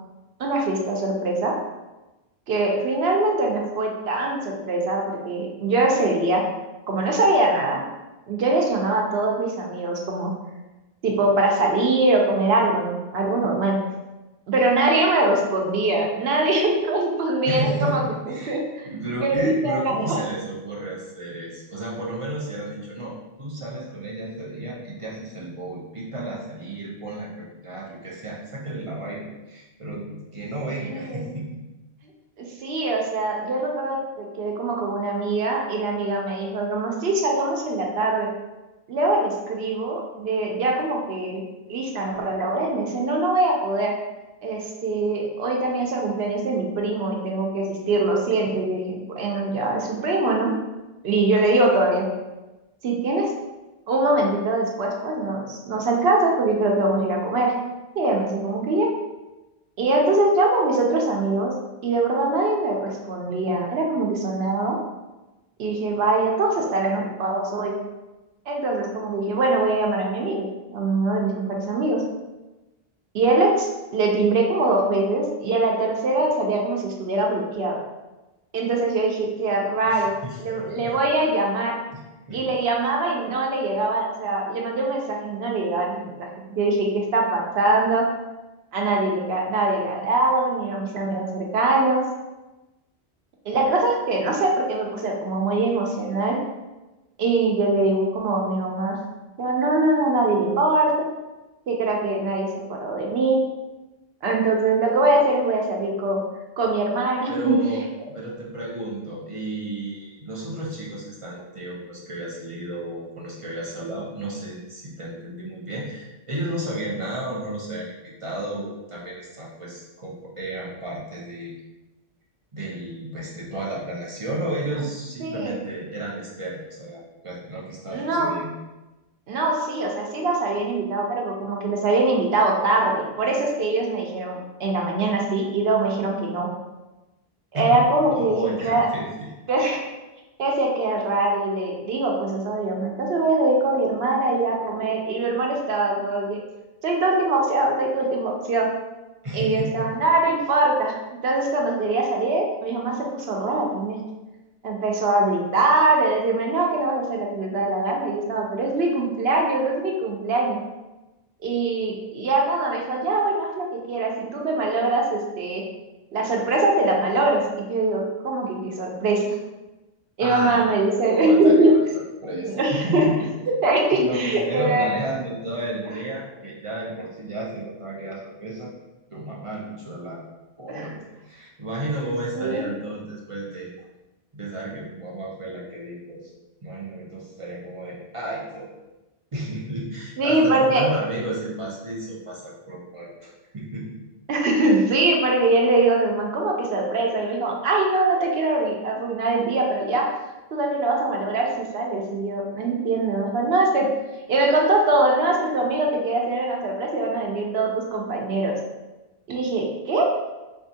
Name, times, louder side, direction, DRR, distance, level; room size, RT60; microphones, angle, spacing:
voice 1, 0.4-1.5 2.5-6.4 6.9-7.8 8.3-10.3 11.0-13.8 14.5-18.0 18.5-18.9 19.2-20.2 30.6-31.2 32.4-38.3 38.9-41.4 41.7-43.9 44.4-50.5 51.0-52.1 52.8-53.3 53.9-57.6 58.0-58.9 59.8-61.5 61.8-64.8 65.6-67.8 68.5-72.0 73.1-73.7 73.9-77.8 78.5-80.1 80.4-81.8 82.3-88.1 88.7-92.0 93.5-96.4 97.2-99.0 99.4-100.9 101.7-103.4 104.2-106.2 106.6-107.6 125.2-125.6 127.9-128.3 129.3-136.5 137.5-138.4 138.6-138.9 139.5-139.9 140.4-146.4 146.8-148.7 149.3-154.0 154.6-160.6 161.4-165.6 166.1-169.3 170.2-171.8 172.4-173.0 173.5-174.9 180.7-181.0 182.1-182.6 190.2-190.8 194.3-200.1 200.5-203.9 204.3-208.5 209.3-210.1, right 2 dB, 80° right, 0 dB, 0.9 m, -22 dB
voice 2, 17.5-18.6 18.8-31.6 79.8-80.9 81.9-82.0 82.3-82.5 107.3-121.5 122.5-128.5 137.5-139.3 149.2-150.0 170.2-171.8 172.2-173.3 173.9-178.7 179.1-180.2 180.6-183.7 184.3-186.3 186.6-188.7 189.3-194.0, right 1 dB, 40° right, -5 dB, 0.6 m, -32 dB
3.4 x 2.7 x 2.7 m, 1.1 s
omnidirectional pair, 1.0 m